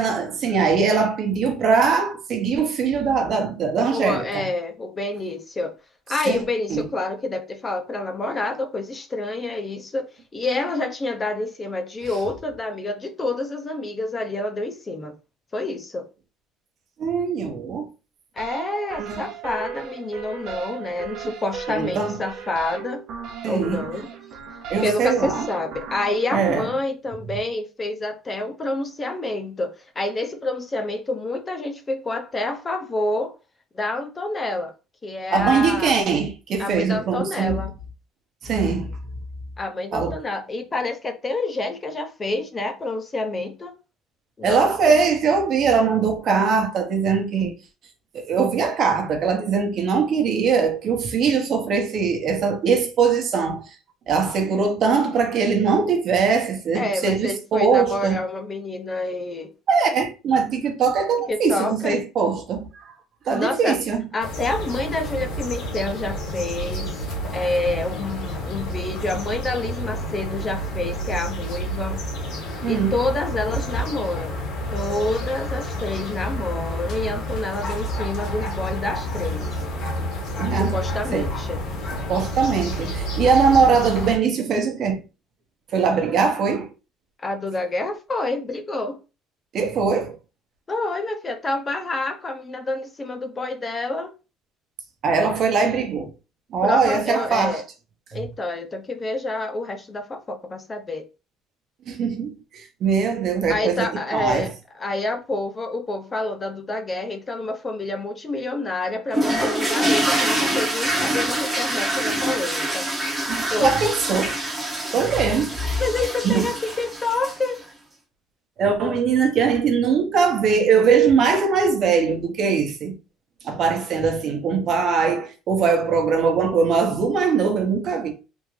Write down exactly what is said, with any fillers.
Sim, aí ela pediu para seguir o filho da, da, da da O, Angélica. é, o Benício. Aí o Benício, Sim. claro que deve ter falado pra namorada, uma coisa estranha isso. E ela já tinha dado em cima de outra, da amiga, de todas as amigas ali, ela deu em cima. Foi isso. Senhor. É, safada, menina ou não, né? Supostamente Então, safada ou sim, não. eu Porque nunca sei se lá. sabe. Aí a É. mãe também fez até um pronunciamento. Aí nesse pronunciamento muita gente ficou até a favor da Antonella, que é A mãe de a, quem que a mãe fez da o pronunciamento? Antonella. Sim. A mãe da Falou. Antonella. E parece que até a Angélica já fez, né, pronunciamento. Ela fez, eu vi, ela mandou carta dizendo que. Eu vi a carta, ela dizendo que não queria que o filho sofresse essa exposição. Ela segurou tanto para que ele não tivesse se- É, mas sido ele foi exposto. namorar uma menina e Uma TikTok tá difícil de TikToker. ser exposto. Tá Nossa, difícil. até a mãe da Júlia Pimentel já fez é, um, um vídeo, a mãe da Liz Macedo já fez, que é a Ruiva, e Hum. todas elas namoram. Todas as três namoram e a Antonella deu em cima dos boys das três, É, sim, supostamente. supostamente. E a namorada do Benício fez o quê? Foi lá brigar, foi? A Duda Guerra foi, brigou. E foi. Foi, minha filha, tá o barraco, a menina dando em cima do boy dela. Aí ela foi lá e brigou. Olha, Prova, se eu, é, afaste. então, eu tenho que ver já o resto da fofoca pra saber. Meu Deus, é Aí coisa tá, é, demais. aí a povo, o povo falou da Duda Guerra entra numa família multimilionária pra manter um marido que nunca fez um cabelo na internet na polêmica. Já pensou? Foi mesmo. Mas aí você pega aqui TikTok. É uma menina que a gente nunca vê. Eu vejo mais o mais velho do que esse. Aparecendo assim com o pai, ou vai ao programa, alguma coisa. Mas o mais novo eu nunca vi.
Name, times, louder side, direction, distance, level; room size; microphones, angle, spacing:
voice 1, 0.0-4.5 6.3-6.4 6.7-6.8 17.0-17.9 19.0-19.2 21.7-22.2 23.4-23.9 24.7-25.5 26.3-26.7 35.3-37.7 38.4-38.9 39.9-40.1 44.4-47.5 48.1-53.8 54.1-58.2 59.7-62.9 63.3-64.0 72.6-72.9 80.4-80.7 81.1-81.3 82.1-85.0 85.7-86.7 89.5-90.1 95.0-96.1 96.5-97.6 101.8-104.5 113.6-114.4 114.9-115.8 116.2-116.5 118.6-123.0 123.4-128.1, right 5 dB, 45° right, 0.9 m, -21 dB
voice 2, 3.9-5.7 6.1-15.1 15.5-16.0 18.4-23.1 23.5-24.1 24.8-33.3 33.7-34.7 35.0-35.9 36.6-37.7 39.6-43.7 44.4-45.0 56.7-59.5 61.3-62.0 63.3-63.8 64.1-66.9 67.3-72.0 72.6-74.4 74.7-79.5 80.5-81.6 87.2-89.0 90.7-94.1 96.6-97.6 98.1-101.0 103.5-104.5 104.8-112.9 113.5-113.8 115.8-117.6, left 2 dB, 20° left, 0.7 m, -28 dB
sound 1, 18.4-26.7, right 7 dB, 60° right, 0.6 m, -36 dB
sound 2, 64.2-84.2, equal, 65° left, 1.9 m, -29 dB
sound 3, 109.1-117.6, right 1 dB, 10° right, 0.9 m, -25 dB
3.5 x 2.5 x 3.2 m
cardioid pair, 145°, 0 cm